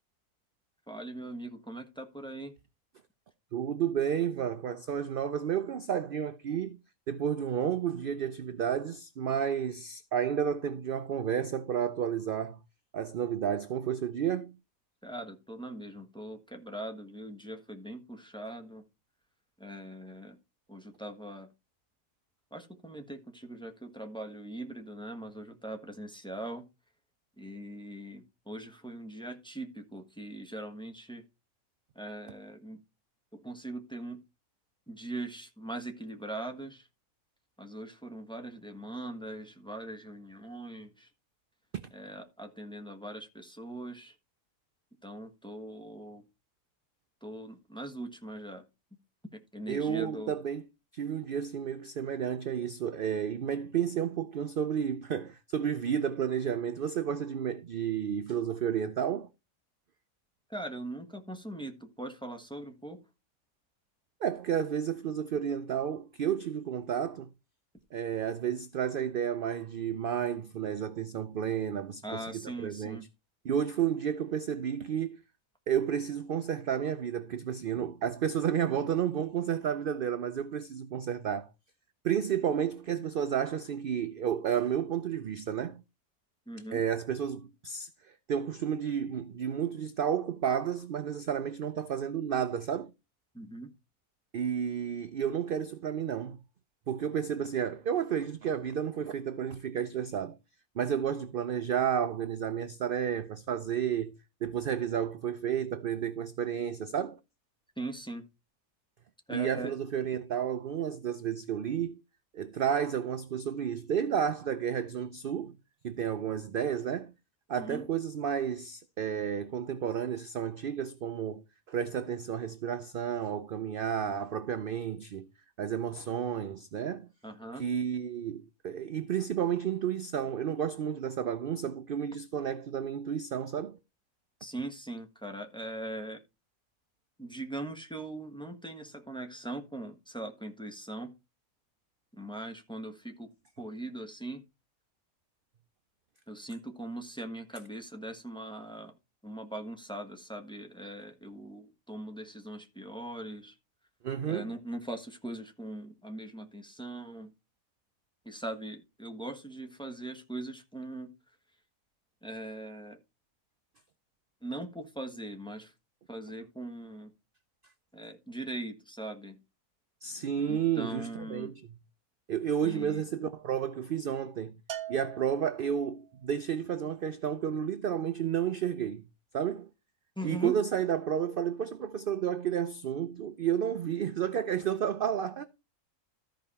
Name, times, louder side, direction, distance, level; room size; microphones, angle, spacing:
voice 1, 0.9-2.6 15.0-18.8 19.6-20.4 20.7-21.5 22.5-26.6 27.4-31.2 31.9-32.8 33.3-34.2 34.9-36.9 37.6-41.1 41.9-44.1 45.0-46.2 47.2-48.7 49.3-50.3 60.5-63.0 72.0-73.0 86.5-86.8 93.3-93.7 107.8-108.2 109.3-109.7 117.6-117.9 127.2-127.7 134.4-136.2 137.2-141.1 142.1-143.3 143.6-144.4 146.3-149.0 149.2-153.5 154.3-157.3 158.2-161.1 162.2-163.0 164.4-165.7 166.1-167.1 167.9-169.4 170.5-171.5 172.6-173.0 180.2-180.6, right 1 dB, 5° left, 1.3 m, -41 dB
voice 2, 3.5-6.8 7.1-12.6 12.9-14.6 49.7-50.6 50.9-59.3 64.2-67.3 67.9-73.0 73.4-75.2 75.7-81.5 82.0-85.8 86.7-92.9 94.3-96.4 96.9-100.4 100.8-107.2 109.3-112.0 112.3-115.6 115.8-117.1 117.5-125.3 125.6-127.1 127.6-133.8 154.0-154.5 170.0-171.7 172.3-174.6 174.9-179.0 179.3-179.7 180.2-185.5, right 8 dB, 55° right, 0.6 m, -31 dB
Bell, 174.7-176.1, right 12 dB, 80° right, 1.2 m, -42 dB
13.5 x 5.1 x 4.2 m
omnidirectional pair, 1.5 m